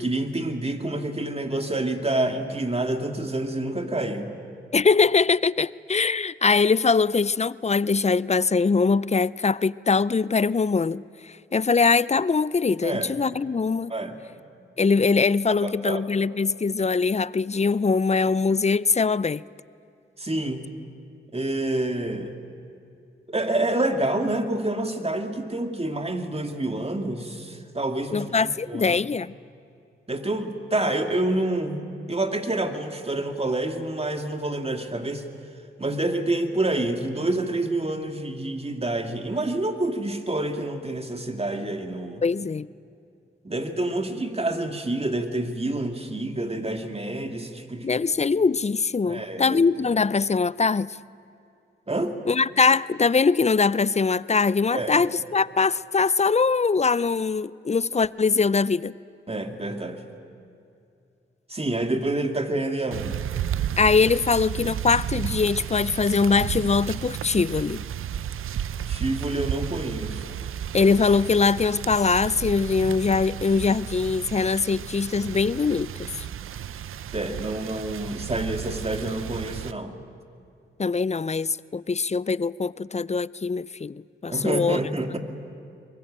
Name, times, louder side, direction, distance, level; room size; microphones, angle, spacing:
voice 1, 0.0-4.3 12.8-13.1 13.9-14.2 15.6-16.0 20.2-20.7 21.3-22.3 23.3-28.2 28.7-29.0 30.1-35.2 35.8-42.2 43.4-47.9 49.1-49.6 51.9-52.2 54.7-55.0 59.3-60.0 61.5-63.2 68.9-70.2 77.1-80.0 84.3-85.2, right 2 dB, 30° right, 2.5 m, -28 dB
voice 2, 4.7-11.0 11.5-13.9 14.8-19.4 28.1-29.3 42.2-42.7 47.8-51.0 52.3-58.9 63.8-67.8 70.7-76.3 80.8-84.8, left 4 dB, 30° left, 0.5 m, -22 dB
sound 1, 62.9-79.7, right 9 dB, 85° right, 0.5 m, -33 dB
23.0 x 21.0 x 8.8 m
cardioid pair, 45°, 21 cm